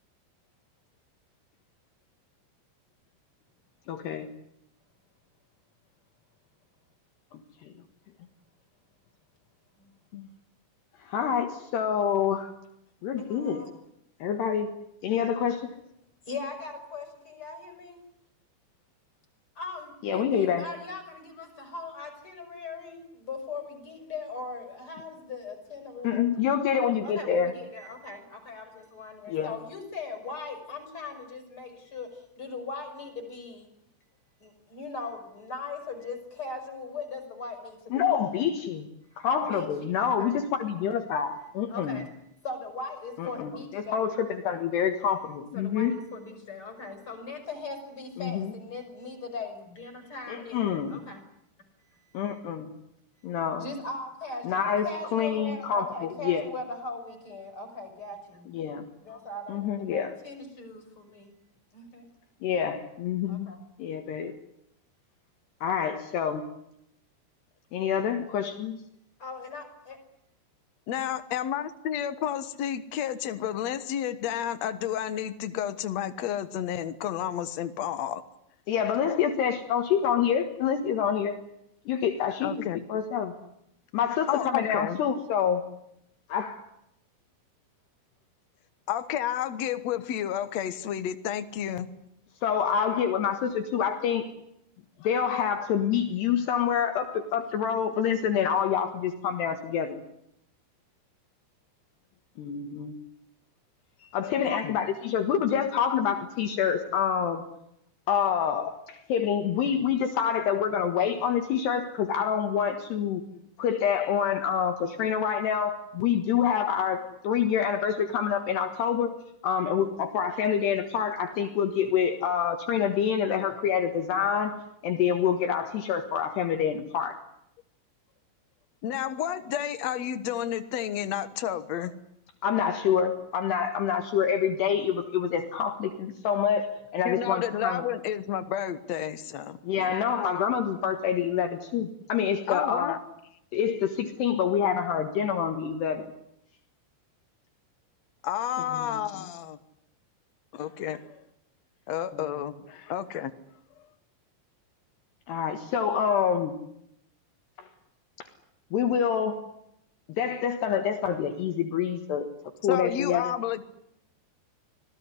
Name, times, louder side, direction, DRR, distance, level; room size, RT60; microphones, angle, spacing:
voice 1, 3.9-4.3 7.3-7.7 11.1-12.5 13.0-13.6 14.2-14.8 15.0-15.7 20.0-20.7 26.0-27.6 29.3-29.5 37.9-38.9 39.2-42.0 43.2-46.0 48.2-48.5 50.3-51.0 52.1-52.7 53.2-53.7 54.5-56.4 58.5-58.9 59.5-60.2 62.4-63.5 63.8-64.3 65.6-66.4 67.7-68.8 78.7-81.4 81.9-82.6 82.9-83.3 83.9-85.6 86.3-86.6 92.4-94.3 95.0-100.0 102.4-103.0 104.1-107.4 108.1-113.2 113.6-127.2 132.4-137.8 139.6-143.0 143.5-146.1 148.7-149.0 155.3-156.6 157.6-157.7 158.2-158.3 158.7-159.5 160.1-162.3 162.6-163.3, left 8 dB, 65° left, 7 dB, 3.5 m, -27 dB
voice 2, 13.2-13.7 16.3-18.0 19.6-26.3 27.0-33.7 34.4-38.1 39.1-40.3 41.7-42.2 42.4-44.4 45.5-51.2 51.8-52.4 53.6-58.5 59.0-61.3 61.7-62.1 63.3-63.6 69.2-70.0, left 3 dB, 25° left, 7 dB, 7.0 m, -40 dB
voice 3, 70.9-78.2 82.4-82.8 84.3-85.0 88.9-91.9 104.6-104.8 128.8-131.9 137.0-139.9 142.5-143.0 148.2-149.6 150.5-151.2 151.9-153.3 162.7-163.6, left 10 dB, 85° left, 11 dB, 1.5 m, -31 dB
26.0 x 18.5 x 9.8 m, 0.77 s
omnidirectional pair, 5.3 m